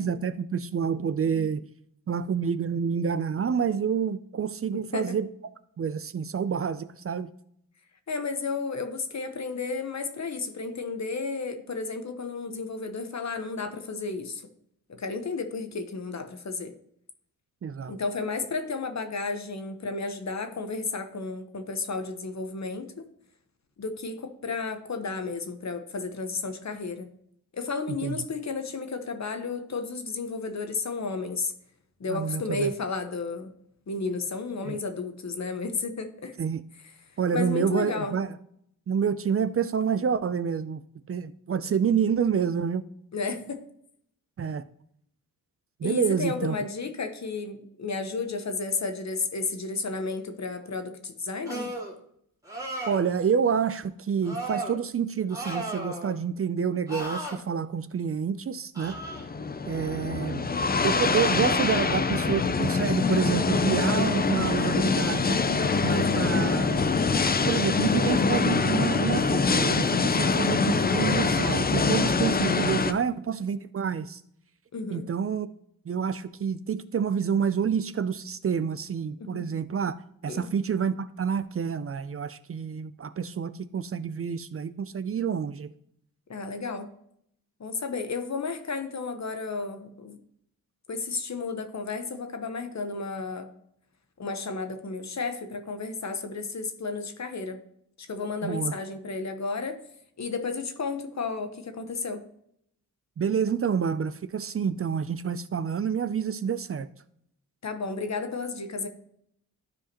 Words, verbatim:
até para o pessoal poder falar comigo e não me enganar, mas eu consigo fazer pouca coisa, assim, só o básico, sabe? É, mas eu, eu busquei aprender mais para isso, para entender, por exemplo, quando um desenvolvedor fala, ah, não dá para fazer isso. Eu quero entender por que que não dá para fazer. Exato. Então foi mais para ter uma bagagem para me ajudar a conversar com, com o pessoal de desenvolvimento do que para codar mesmo, para fazer transição de carreira. Eu falo meninos Entendi. porque no time que eu trabalho todos os desenvolvedores são homens. Eu Ah, no meu acostumei a também. falar do meninos, são homens adultos, né? Mas, Sim. Olha, no mas meu muito vai, legal. vai- no meu time é pessoal mais jovem mesmo. Pe- Pode ser menino mesmo, viu? Né? É, E você beleza, tem alguma então. dica que me ajude a fazer essa dire- esse direcionamento para Product Design? Olha, eu acho que faz todo sentido se você gostar de entender o negócio, falar com os clientes, né? É, eu, eu gosto da, da pessoa que consegue, por exemplo, criar uma usabilidade, mas para, por exemplo, um desenvolvimento não é tão complexo, você precisa de um desenvolvedor mensal. Tem coisas que eu desenvolvedor, ah, eu posso vender mais. Uhum, Então, eu acho que tem que ter uma visão mais holística do sistema, assim, por exemplo, ah, essa feature vai impactar naquela, e eu acho que a pessoa que consegue ver isso daí consegue ir longe. Ah, legal. Bom saber. Eu vou marcar então agora, com esse estímulo da conversa, eu vou acabar marcando uma, uma chamada com o meu chefe para conversar sobre esses planos de carreira. Acho que eu vou mandar Boa. mensagem para ele agora e depois eu te conto qual, o que que aconteceu. Beleza, então, Bárbara, fica assim, então, a gente vai se falando e me avisa se der certo. Tá bom, obrigada pelas dicas.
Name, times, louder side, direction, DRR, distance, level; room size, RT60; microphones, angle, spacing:
voice 1, 0.0-1.7 2.1-5.3 5.8-7.3 17.6-18.0 27.9-28.2 32.1-32.7 34.6-34.8 36.4-36.6 37.2-38.4 38.9-40.8 41.1-42.8 44.4-44.6 45.8-46.6 52.9-59.0 59.7-60.5 60.8-65.4 65.8-66.8 67.4-74.2 74.9-75.5 75.9-80.0 80.2-85.7 98.4-98.7 103.2-106.9, right 7 dB, 40° right, 14 dB, 0.4 m, -28 dB
voice 2, 4.7-5.2 8.1-14.4 14.9-16.7 17.9-23.0 23.8-27.1 27.5-31.5 32.0-33.5 33.9-36.3 37.3-38.2 43.1-43.6 45.8-51.8 72.8-73.0 74.7-75.1 79.2-79.5 80.3-80.5 86.3-86.9 87.6-90.2 90.9-93.5 94.2-97.6 98.0-99.8 100.2-102.2 107.6-108.9, left 4 dB, 45° left, 7 dB, 1.0 m, -32 dB
sound 1, 51.5-51.9 52.4-53.1 54.2-54.8 55.3-56.2 56.9-57.4 58.7-59.2, right 2 dB, 10° right, 2.2 m, -35 dB
sound 2, 58.9-72.9, left 4 dB, 25° left, 0.4 m, -24 dB
13.0 x 4.8 x 2.9 m, 0.71 s
wide cardioid pair, 105°, 37 cm